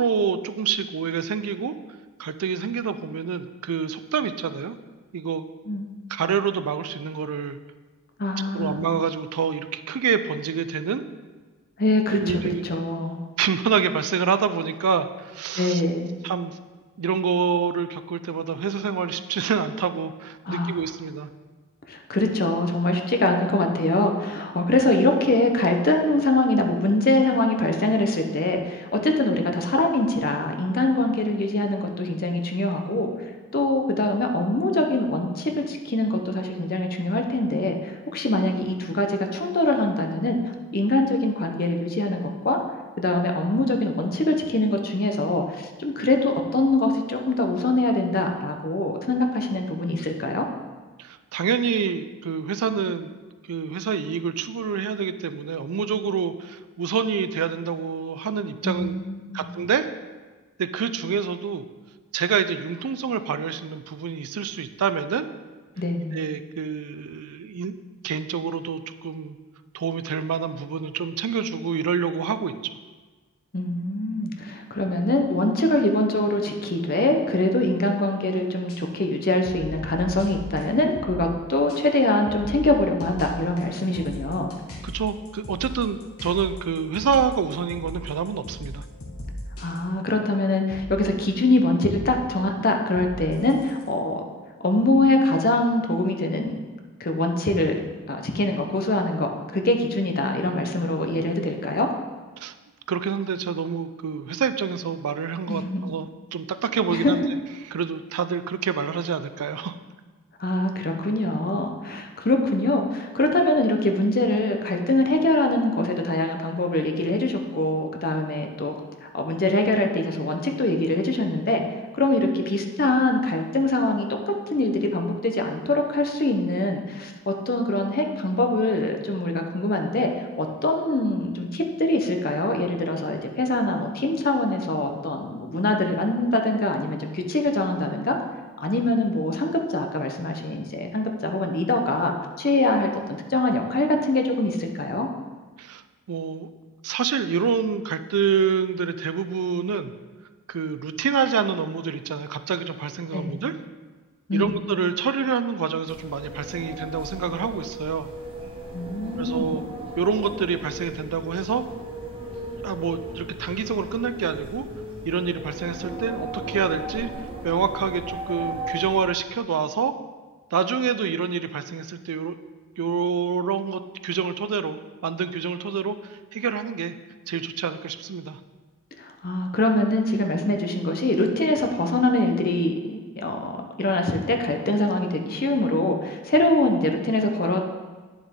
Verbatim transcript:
또 조금씩 오해가 생기고 갈등이 생기다 보면은 그 속담 있잖아요. 이거 음. 가래로도 막을 수 있는 거를 제대로 안 아. 막아가지고 더 이렇게 크게 번지게 되는 네, 그렇죠, 일들이 그렇죠. 빈번하게 발생을 하다 보니까 네. 참 이런 거를 겪을 때마다 회사 생활이 쉽지는 않다고 느끼고 아. 있습니다. 그렇죠. 정말 쉽지가 않을 것 같아요. 어 그래서 이렇게 갈등 상황이나 뭐 문제 상황이 발생을 했을 때 어쨌든 우리가 다 사람인지라 인간관계를 유지하는 것도 굉장히 중요하고 또 그다음에 업무적인 원칙을 지키는 것도 사실 굉장히 중요할 텐데 혹시 만약에 이 두 가지가 충돌을 한다면은 인간적인 관계를 유지하는 것과 그다음에 업무적인 원칙을 지키는 것 중에서 좀 그래도 '어떤 것이 쪼금 더 우선해야 된다.'라고 생각하시는 부분이 있을까요? 당연히 그 회사는 그 회사의 이익을 추구를 해야 되기 때문에 업무적으로 우선이 돼야 된다고 하는 입장은 음. 같은데 근데 그중에서도 제가 이제 융통성을 발휘할 수 있는 부분이 있을 수 있다면은 네. 이제 그 인 개인적으로도 쪼끔 도움이 될 만한 부분을 좀 챙겨 주고 이러려고 하고 있죠. 음. 그러면은 원칙을 기본적으로 지키되 그래도 인간관계를 좀 좋게 유지할 수 있는 가능성이 있다면은 그것도 최대한 좀 챙겨 보려고 한다. 이런 말씀이시군요. 그쵸. 그 어쨌든 저는 그 회사가 우선인 거는 변함은 없습니다. 아 그렇다면은 여기서 기준이 뭔지를 딱 정했다 그럴 때에는 어 업무에 가장 도움이 되는 그 원칙을 어 지키는 거 고수하는 거 그게 기준이다 이런 말씀으로 이해를 해도 될까요? 그렇긴 한데 제가 너무 그 회사 입장에서 말을 한 것 같아서 좀 딱딱해 보이긴 한데 그래도 다들 그렇게 말을 하지 않을까요? 아 그렇군요. 그렇군요. 그렇다면은 이렇게 문제를 갈등을 해결하는 것에도 다양한 방법을 얘기를 해 주셨고 그다음에 또 어 문제를 해결할 때 있어서 원칙도 얘기를 해 주셨는데 그럼 이렇게 비슷한 갈등 상황이 똑같은 일들이 반복되지 않도록 할 수 있는 어떤 그런 해 방법을 좀 우리가 궁금한데 어떤 좀 팁들이 있을까요? 예를 들어서 이제 회사나 뭐 팀 차원에서 어떤 뭐 문화들을 만든다든가 아니면 좀 규칙을 정한다든가 아니면은 뭐 상급자 아까 말씀하신 이제 상급자 혹은 리더가 취해야 할 어떤 특정한 역할 같은 게 조금 있을까요? 뭐 사실 이런 갈등들의 대부분은 그 루틴하지 않은 업무들 있잖아요. 갑자기 좀 발생된 네. 업무들? 이런 음. 것들을 처리를 하는 과정에서 좀 많이 발생이 된다고 생각을 하고 있어요. 음. 그래서 요런 것들이 발생이 된다고 해서 아 뭐 이렇게 단기적으로 끝날 게 아니고 이런 일이 발생했을 때 어떻게 해야 될지 명확하게 쪼끔 규정화를 시켜 놔서 나중에도 이런 일이 발생했을 때 요런 요런 것 규정을 토대로 만든 규정을 토대로 해결하는 게 제일 좋지 않을까 싶습니다. 아 그러면은 지금 말씀해 주신 것이 루틴에서 벗어나는 일들이 어 일어났을 때 갈등 상황이 되기 쉬우므로 새로운 이제 루틴에서 걸어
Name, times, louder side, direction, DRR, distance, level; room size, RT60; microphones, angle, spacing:
voice 1, 0.0-1.7 2.2-4.8 5.1-5.5 6.1-7.6 8.5-11.0 12.1-12.6 13.4-15.8 16.2-16.6 17.0-21.3 51.0-53.1 53.5-58.9 59.3-59.9 60.6-61.6 62.1-65.3 66.1-67.7 68.0-69.4 69.7-72.7 84.8-88.8 102.4-102.5 102.9-107.2 107.7-109.8 145.6-145.8 146.1-146.5 146.8-149.9 150.5-153.5 154.3-158.1 159.2-159.7 160.0-161.6 162.6-164.7 165.0-167.1 167.4-169.9 170.5-172.4 172.8-174.8 175.0-176.9 177.3-178.4, right 6 dB, 90° right, 12 dB, 0.4 m, -26 dB
voice 2, 8.2-8.8 11.8-13.2 15.6-16.1 20.4-20.8 21.9-33.1 33.5-40.4 40.7-42.6 43.0-50.5 58.6-59.5 65.8-66.2 73.5-84.5 89.6-94.2 94.6-96.6 97.0-97.8 98.1-101.9 105.5-105.8 106.9-107.3 110.4-118.7 119.1-121.6 121.9-138.2 138.6-142.1 142.4-145.1 153.1-153.4 154.3-154.5 158.7-159.5 179.0-183.5 183.8-187.7, left 2 dB, 40° left, 5 dB, 0.7 m, -23 dB
sound 1, 78.7-81.4 81.7-81.8 82.1-90.4 90.7-95.5, equal, 80° left, 1.4 m, -39 dB
sound 2, 155.9-169.1, right 1 dB, 25° right, 1.0 m, -36 dB
9.0 x 7.1 x 3.6 m, 1.3 s
head